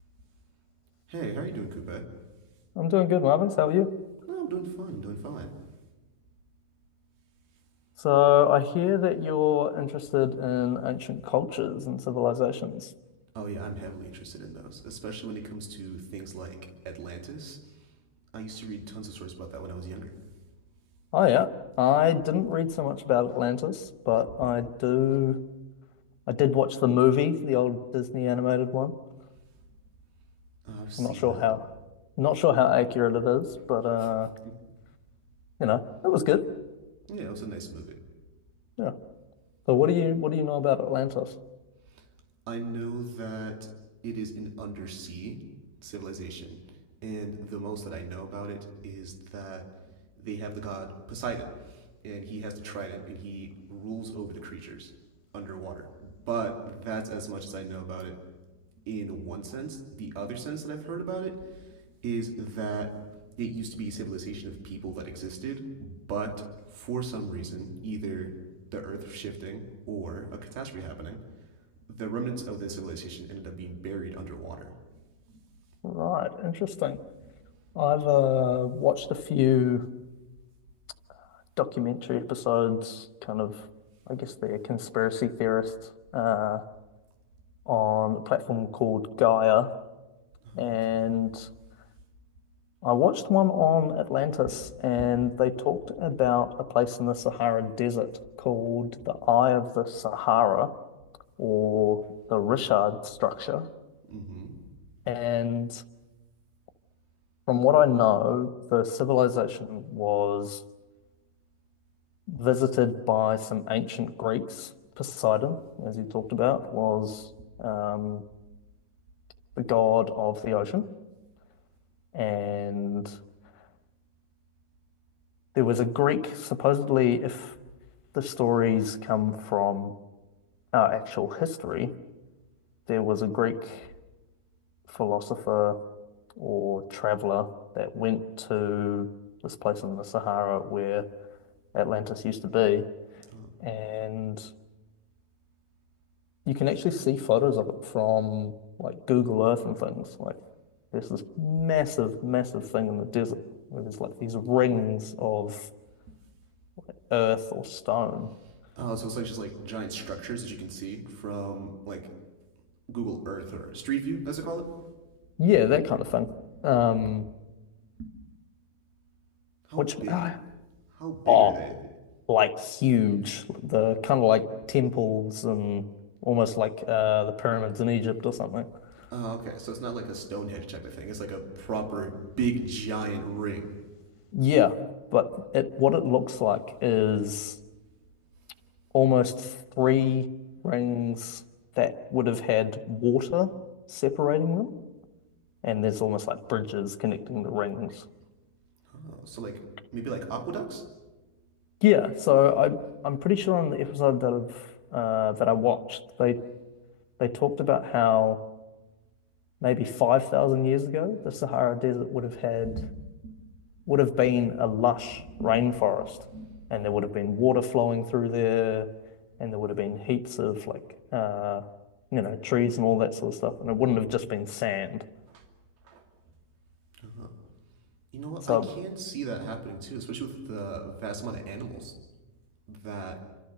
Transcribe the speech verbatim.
Hey, how you doing, Cooper? I'm doing good, Marvin. How are you? No, I'm doing fine, doing fine. So I hear that you're interested in ancient cultures and civilizations. Oh yeah, I'm heavily interested in those, especially when it comes to things like Atlantis. I used to read tons of stories about that when I was younger. Oh yeah, I didn't read so much about Atlantis, but I do. I did watch the movie, the old Disney animated one. Uh, I've I'm not seen sure that. how, not sure how accurate it is, but uh, you know, it was good. Yeah, it was a nice movie. Yeah. So what do you what do you know about Atlantis? I know that it is an undersea civilization, and the most that I know about it is that they have the god Poseidon, and he has the trident, and he rules over the creatures underwater. But that's as much as I know about it in one sense. The other sense that I've heard about it is that it used to be a civilization of people that existed, but for some reason, either the earth shifting or a catastrophe happening, the remnants of this civilization ended up being buried underwater. Right, interesting. I've uh, watched a few documentary episodes, kind of, I guess they're conspiracy theorists, uh, on a platform called Gaia, and I watched one on Atlantis, and they talked about a place in the Sahara Desert called the Eye of the Sahara, or the Richard structure. Mm-hmm. And from what I know, the civilization was visited by some ancient Greeks. Poseidon, as you talked about, was um, the god of the ocean. And there was a Greek, supposedly, if the stories come from our actual history, there was a Greek philosopher or traveler that went to this place in the Sahara where Atlantis used to be, and you can actually see photos of it from like Google Earth and things. Like there's this massive, massive thing in the desert where there's like these rings of earth or stone. Oh, so it's like just like giant structures that you can see from like Google Earth or Street View, as they call it. Yeah, that kind of thing. Um, How which, big? uh, How big are they? oh, like huge. The kind of like temples and almost like uh, the pyramids in Egypt or something. Oh, okay. So it's not like a Stonehenge type of thing. It's like a proper big giant ring. Yeah, but it, what it looks like is almost three rings that would have had water separating them, and there's almost like bridges connecting the rings. Oh, so like maybe like aqueducts? Yeah, so I I'm pretty sure on the episode that I've uh, that I watched, they they talked about how maybe five thousand years ago the Sahara Desert would have had would have been a lush rainforest, and there would have been water flowing through there, and there would have been heaps of like uh, you know trees and all that sort of stuff, and it wouldn't have just been sand. Uh-huh. You know what? I So can see that happening too, especially with the vast amount of animals that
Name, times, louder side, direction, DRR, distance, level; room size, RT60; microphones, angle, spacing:
voice 1, 1.1-2.1 4.3-5.5 13.4-16.6 16.9-17.6 18.3-20.1 30.7-31.4 34.4-34.5 37.1-38.0 42.5-43.7 44.0-45.4 45.8-46.6 47.0-49.7 50.2-54.9 55.3-58.2 58.9-63.0 63.4-66.4 66.7-68.3 68.7-71.2 71.9-75.0 75.3-75.4 90.4-91.1 104.1-104.5 143.3-143.5 158.8-162.1 162.9-164.8 166.2-166.4 167.0-167.1 168.0-168.1 169.7-170.2 170.9-171.8 179.1-183.7 198.9-199.6 199.9-200.8 212.6-212.9 213.2-213.4 215.4-215.5 216.3-216.8 223.6-223.8 225.3-225.4 225.8-226.0 227.0-227.3 228.1-231.9 232.7-233.2, right 4 dB, 55° right, 4 dB, 4.6 m, -36 dB
voice 2, 2.8-3.9 8.0-12.9 21.1-21.5 21.8-25.4 26.3-28.9 31.0-31.7 32.2-34.3 35.6-36.4 38.8-38.9 39.7-41.3 75.8-77.0 77.8-79.8 81.6-83.5 84.1-85.7 86.1-86.6 87.7-89.7 90.6-91.5 92.8-98.1 98.4-100.7 101.4-102.0 102.3-103.7 105.1-105.8 107.5-110.6 112.3-114.7 115.0-117.3 117.6-118.2 119.6-120.9 122.1-123.2 125.6-127.5 128.2-129.9 130.7-131.9 132.9-133.9 134.9-135.8 136.4-137.5 137.8-139.1 139.4-141.1 141.8-142.8 143.6-144.5 146.5-148.5 148.8-150.4 150.9-153.4 153.7-155.7 157.1-158.3 165.4-166.3 166.6-167.2 169.8-170.4 171.3-171.5 172.3-175.8 176.3-178.7 184.3-184.8 185.1-187.6 189.0-190.3 190.6-191.4 191.8-193.5 193.9-194.7 195.6-198.1 201.8-202.8 203.0-206.4 207.2-208.4 209.6-212.7 213.9-216.2 216.7-218.9 219.4-220.8 221.1-221.7 222.1-225.0 228.5-228.7, left 11 dB, 85° left, 12 dB, 3.5 m, -25 dB
29.5 x 26.5 x 6.8 m, 1.1 s
omnidirectional pair, 5.3 m